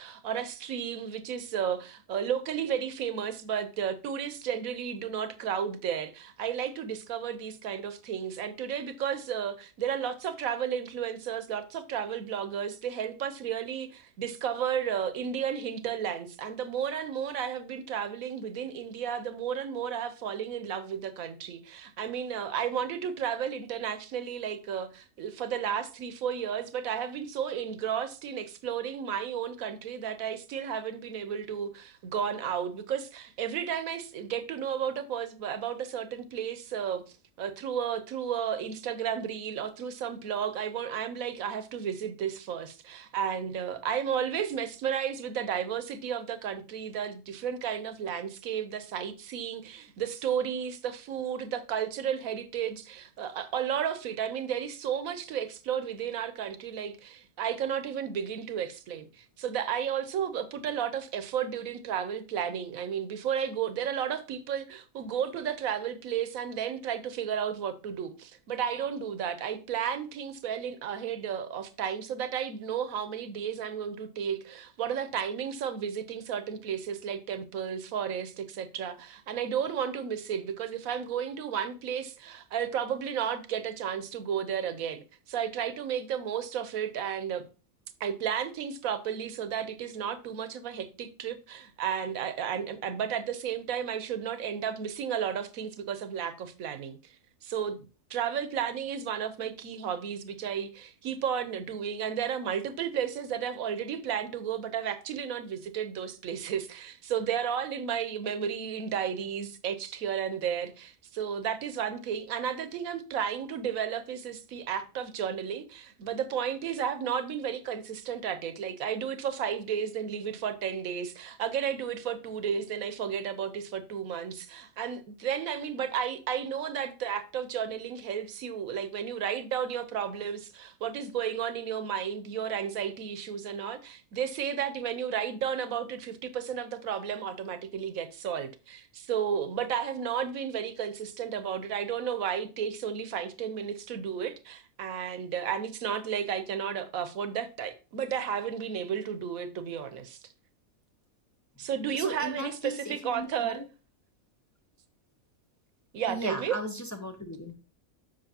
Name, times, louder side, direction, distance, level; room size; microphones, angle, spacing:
voice 1, 0.0-37.0 37.4-87.4 88.0-97.1 97.4-97.8 98.1-150.2 151.6-153.6 155.9-156.6, right 8 dB, 75° right, 1.2 m, -33 dB
voice 2, 151.6-153.6 156.1-157.6, right 1 dB, 15° left, 0.6 m, -37 dB
7.7 x 6.6 x 2.8 m
omnidirectional pair, 1.5 m